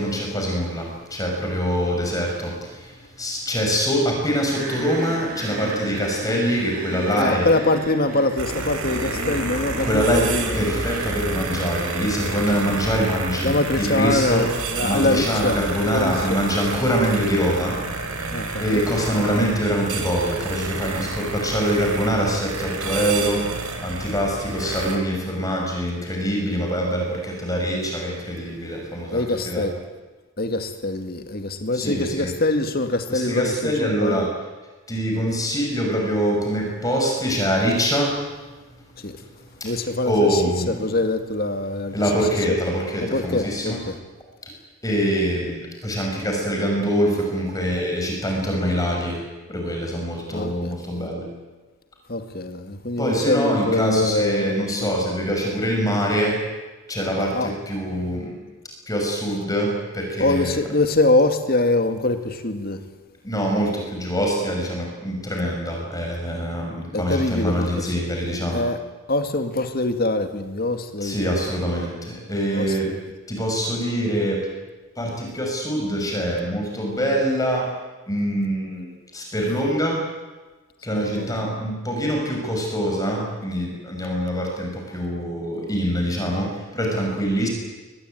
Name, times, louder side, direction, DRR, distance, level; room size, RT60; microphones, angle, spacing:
voice 1, 0.0-7.5 9.8-10.2 10.5-14.5 14.8-17.8 18.1-29.8 31.7-32.3 33.1-34.3 34.9-38.2 39.6-39.7 40.0-40.9 41.9-43.8 44.4-44.5 44.8-49.2 49.5-51.3 53.0-56.4 56.9-58.4 58.9-60.6 63.2-68.6 71.0-72.9 73.3-74.5 74.9-77.7 78.1-80.0 80.8-87.5, equal, 15° left, 0 dB, 6.5 m, -24 dB
sound 1, 4.5-11.1, right 1 dB, 40° right, 6.2 m, -34 dB
voice 2, 7.2-10.6 13.4-15.7 15.9-16.4 18.3-19.2 29.1-29.7 30.4-34.2 39.0-39.2 39.6-42.0 42.5-42.6 43.0-43.9 45.0-45.1 50.3-50.7 52.1-54.9 57.3-57.5 60.2-62.8 66.9-67.9 68.5-68.8 69.1-71.4 72.5-73.0 80.9-81.4, left 2 dB, 45° left, 7 dB, 2.2 m, -24 dB
sound 2, 8.4-25.0, right 3 dB, 90° right, 4.0 m, -30 dB
23.0 x 20.0 x 9.3 m, 1.3 s
head